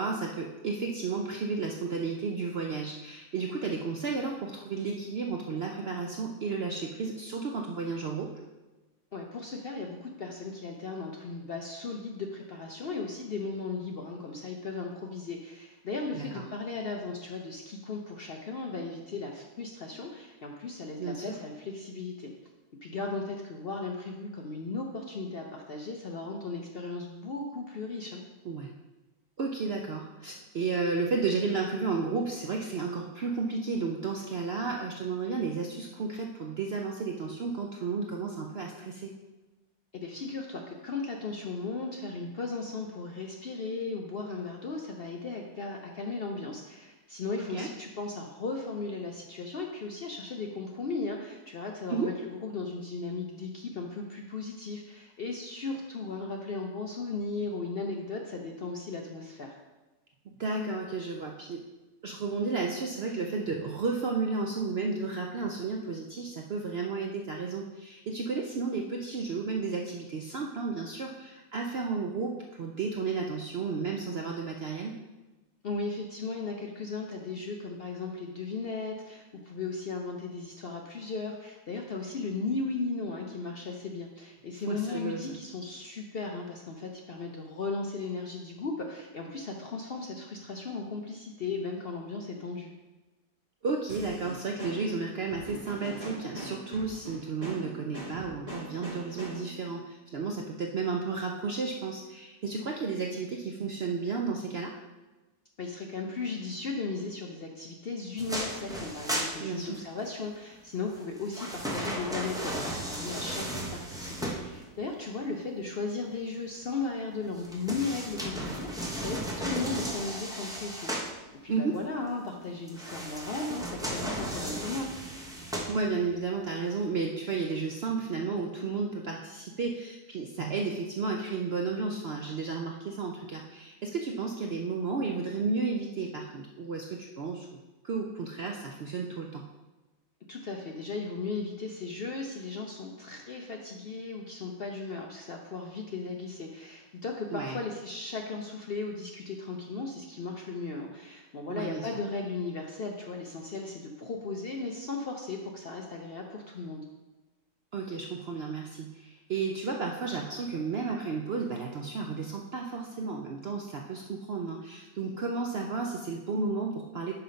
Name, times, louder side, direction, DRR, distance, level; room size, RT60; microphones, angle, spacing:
voice 1, 0.0-8.3 16.1-16.3 21.0-21.4 28.4-28.7 29.4-39.1 47.4-47.7 51.9-52.1 60.4-61.7 62.0-74.9 84.7-85.3 93.6-104.7 109.4-109.8 121.5-121.8 125.7-137.6 137.8-139.4 147.3-147.6 151.5-151.9 157.7-167.1, right 4 dB, 65° right, 1 dB, 0.6 m, -33 dB
voice 2, 9.1-22.3 22.8-28.2 39.9-59.6 75.6-92.7 105.6-120.9 121.4-124.9 140.3-156.8, left 3 dB, 55° left, 1 dB, 0.6 m, -36 dB
sound 1, 93.9-99.7, right 1 dB, 20° right, 2.6 m, -42 dB
sound 2, 108.2-110.1 110.9-114.9 117.3-121.1 122.7-126.2 126.7-126.8, right 1 dB, 5° right, 0.5 m, -35 dB
5.7 x 5.5 x 5.1 m, 1.2 s
omnidirectional pair, 1.7 m